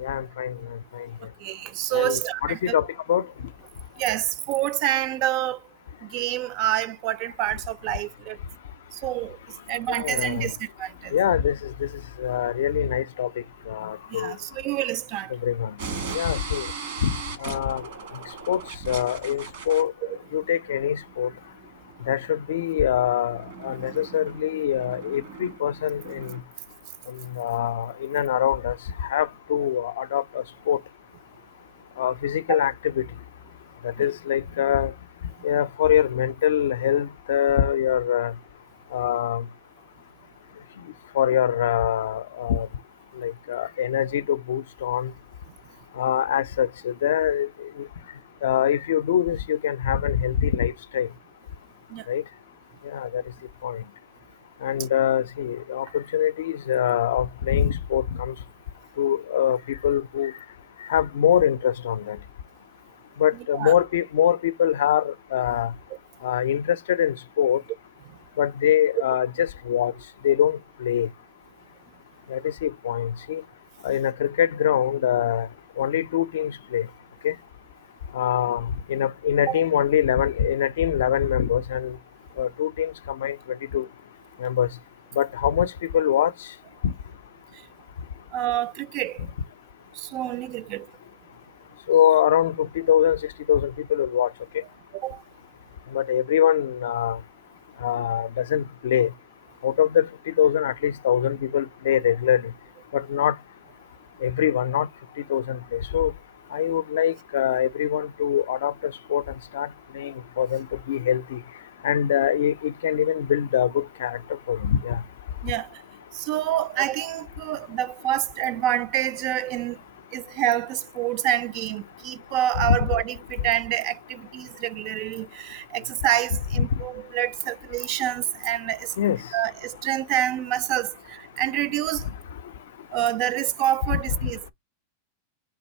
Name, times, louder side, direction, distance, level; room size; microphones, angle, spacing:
voice 1, 0.0-0.6 0.9-1.1 1.9-3.2 9.9-10.5 11.1-11.9 12.2-13.3 13.7-14.3 15.4-15.7 16.1-16.7 17.0-17.1 17.4-17.8 18.5-18.6 18.9-19.9 20.3-21.3 22.1-26.4 27.3-28.8 29.1-30.8 32.0-33.0 33.8-34.9 35.4-38.3 38.9-39.5 41.2-42.7 43.2-45.1 46.0-47.5 48.4-51.1 52.1-52.2 52.9-53.2 53.6-53.8 54.6-58.3 59.0-59.6 59.8-60.3 60.9-62.2 63.2-65.7 66.2-67.6 68.4-69.9 70.2-71.1 72.3-73.4 73.8-75.5 75.8-76.9 77.2-77.3 78.1-82.0 82.4-82.9 83.2-83.4 83.7-83.8 84.4-84.7 85.2-86.3 86.8-86.9 91.9-93.2 93.5-94.3 95.9-97.2 97.8-99.1 99.6-100.1 100.4-102.5 102.9-103.4 104.2-104.9 105.3-106.1 106.5-109.2 109.5-109.7 110.0-111.4 111.8-114.2 114.5-115.0 122.6-122.8 129.0-129.2, left 10 dB, 80° left, 0.4 m, -23 dB
voice 2, 1.4-2.8 4.0-5.6 6.0-8.4 8.9-9.4 9.7-11.2 14.1-15.3 32.5-32.6 51.9-52.1 63.5-63.7 79.5-79.6 88.3-89.3 89.9-90.9 94.9-95.2 115.4-115.8 116.1-119.8 120.1-128.9 129.3-132.1 132.9-134.4, right 12 dB, 50° right, 0.4 m, -27 dB
sound 1, 15.8-26.4, right 5 dB, 70° right, 1.3 m, -39 dB
3.6 x 2.7 x 4.2 m
hypercardioid pair, 125°, 0 cm